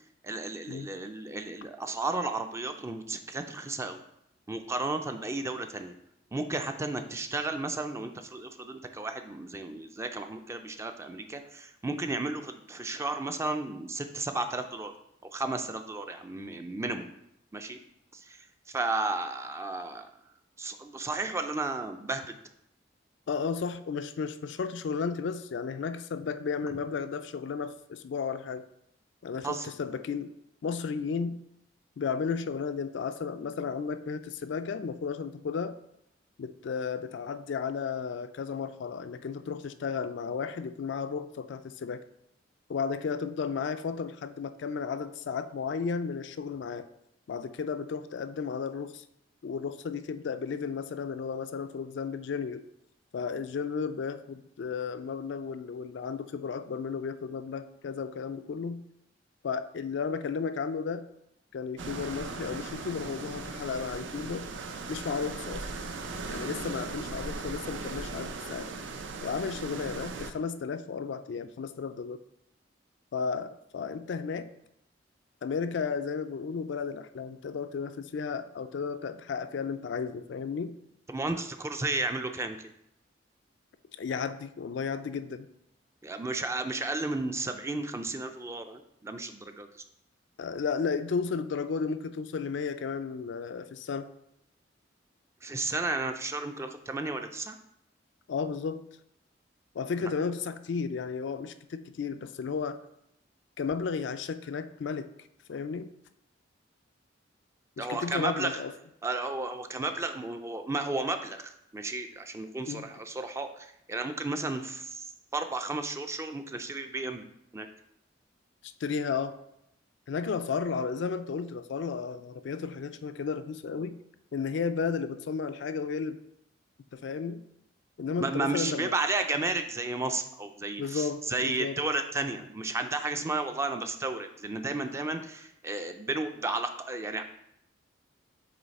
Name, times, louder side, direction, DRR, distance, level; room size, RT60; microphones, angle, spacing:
voice 1, 0.2-4.0 4.5-6.0 6.3-14.9 15.3-17.1 17.5-17.8 18.1-20.1 20.6-22.4 29.4-29.7 81.1-82.7 86.0-89.8 95.4-97.6 100.0-100.1 107.8-108.6 109.0-117.3 117.5-117.7 128.2-137.2, right 2 dB, 15° right, 6 dB, 0.4 m, -33 dB
voice 2, 23.3-28.6 29.2-30.3 30.6-31.4 32.0-35.8 36.4-42.0 42.7-46.9 47.3-49.0 49.4-52.6 53.1-58.8 59.4-61.1 61.5-64.5 64.9-65.7 66.3-68.7 69.2-72.2 73.1-74.5 75.4-80.8 84.0-85.5 90.4-94.1 98.3-98.8 99.7-102.8 103.6-105.1 105.5-105.9 107.8-108.7 112.7-112.8 118.6-119.3 120.1-124.0 124.3-126.2 126.9-127.4 128.0-128.9 130.8-131.8, left 5 dB, 70° left, 10 dB, 0.3 m, -33 dB
sound 1, 61.8-70.3, right 3 dB, 80° right, 0.5 m, -38 dB
7.3 x 3.1 x 4.1 m, 0.79 s
head